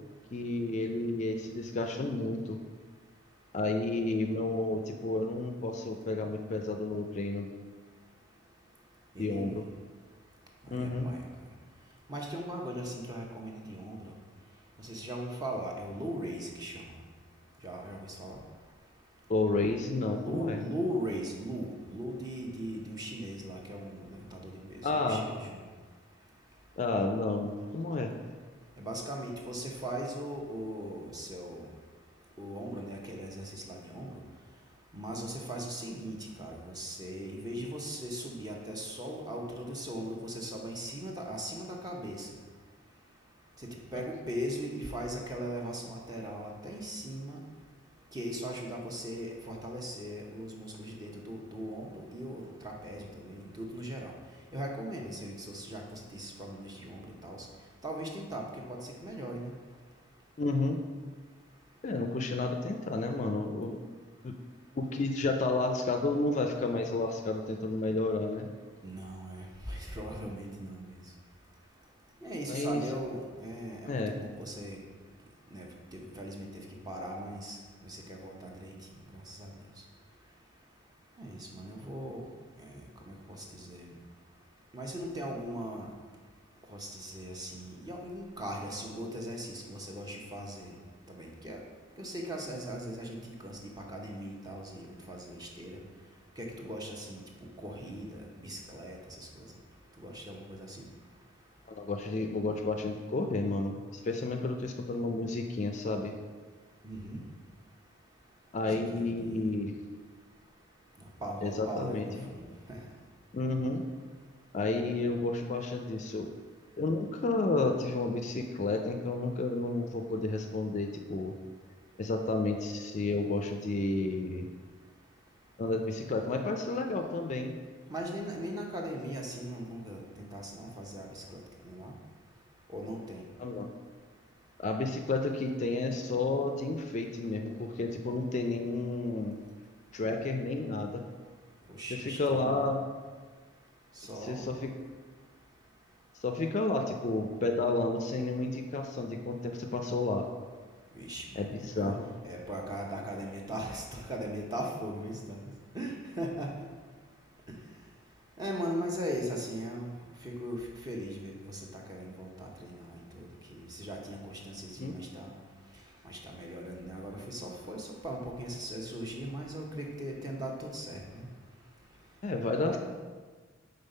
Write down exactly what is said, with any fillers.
que ele se desgasta muito. Aí, meu, tipo, eu não posso pegar muito pesado no treino de e... ombro. Uhum. Mas tem um bagulho assim que eu recomendo de ombro. Não sei se você já ouviu falar, é o low raise que chama. Já, já ouviu falar? Low raise não, low, é. Low raise, low, low de, de, de um chinês lá que é um levantador de peso. Ah, ah não, não é. É basicamente você faz o, o seu o ombro, né, aquele exercício lá de ombro, mas você faz o seguinte, cara, você, em vez de você subir até só a altura do seu ombro, você sobe em cima da, acima da cabeça. Você tipo, pega o peso e faz aquela elevação lateral até em cima, que isso ajuda você a fortalecer os músculos de dentro do, do ombro e o trapézio também, tudo no geral. Eu recomendo isso aí, já que você tem esses problemas de ombro e tal, talvez tentar, porque pode ser que melhore, né? Uhum. É, não custa nada tentar, né, mano? O, o que já tá lascado não vai ficar mais lascado tentando melhorar, né? Não, é, mas provavelmente não mesmo. É isso, é sabe? Isso. Eu, é, é, é. Muito bom você, né, infelizmente teve que parar, mas você quer voltar direitinho, graças a Deus. É isso, mano. Eu vou. É, como é que eu posso dizer? Mas você não tem alguma. Posso dizer assim. E algum cardio, assim, um outro exercício que você gosta de fazer também? Porque é, eu sei que às vezes, às vezes a gente cansa de ir pra academia e tal, assim, fazer esteira. O que é que tu gosta assim? Tipo, corrida, bicicleta, essas coisas? Tu gosta de alguma coisa assim? Eu gosto, de, eu gosto bastante de correr, mano. Especialmente quando eu tô escutando uma musiquinha, sabe? Uhum. Aí. Pau, exatamente. Pau. Uhum. Aí eu gosto bastante disso. Eu nunca tive uma bicicleta, então eu nunca não vou poder responder, tipo, exatamente se eu gosto de andar de bicicleta, mas parece legal também. Mas nem na, nem na academia assim, não, nunca tentasse não fazer a bicicleta que tem lá? Ou não tem? Ah, não. A bicicleta que tem é só de enfeite mesmo, porque tipo, não tem nenhum tracker nem nada. Oxi, você fica lá, só... você só fica, só fica lá, tipo, pedalando sem nenhuma indicação de quanto tempo você passou lá. Vixe, é bizarro. É, pô, a da academia tá, a academia tá fogo, isso não. É, mano, mas é isso, assim, eu fico, eu fico feliz de ver que você tá querendo voltar a treinar e tudo, que você já tinha constânciazinha, mas tá, mas tá melhorando, né? Agora foi só, foi só para um pouquinho essa cirurgia, mas eu creio que tenha dado tudo certo, né? É, vai dar.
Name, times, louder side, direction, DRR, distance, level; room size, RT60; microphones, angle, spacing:
voice 1, 0.3-2.6 3.5-7.5 9.2-9.6 10.7-11.1 19.3-20.6 24.8-25.3 26.8-28.2 60.4-60.8 61.8-63.8 64.2-64.3 64.8-68.5 72.5-72.8 73.9-74.1 101.7-106.1 108.5-109.7 111.4-112.1 113.3-113.8 114.5-116.3 116.8-121.3 122.0-124.5 125.6-127.6 133.4-133.7 134.6-139.4 139.9-141.0 142.0-142.8 144.2-144.7 146.2-150.3 151.4-152.1 164.8-164.9 172.2-172.8, left 2 dB, 35° left, 4 dB, 0.4 m, -31 dB
voice 2, 9.1-9.6 10.7-11.3 12.1-14.0 14.8-16.9 17.6-18.4 20.1-25.6 28.8-31.7 32.4-34.1 34.9-42.3 43.9-47.4 48.1-54.1 54.5-57.5 57.8-59.5 68.8-71.0 72.2-74.8 75.5-76.5 76.9-78.7 79.3-79.5 81.2-82.3 82.6-82.8 83.1-83.2 83.5-83.9 84.7-85.9 86.7-90.7 91.2-91.6 92.0-93.6 93.9-95.8 96.4-97.2 97.6-99.0 100.0-100.9 106.8-107.2 108.9-109.6 111.2-112.8 127.9-131.9 132.7-133.2 141.7-142.7 144.0-144.5 150.9-151.2 151.8-151.9 152.2-155.4 155.7-156.5 158.4-159.9 160.2-165.3 166.0-171.3 172.7-172.8, equal, 20° right, 0 dB, 0.8 m, -39 dB
5.3 x 3.9 x 5.3 m, 1.5 s
head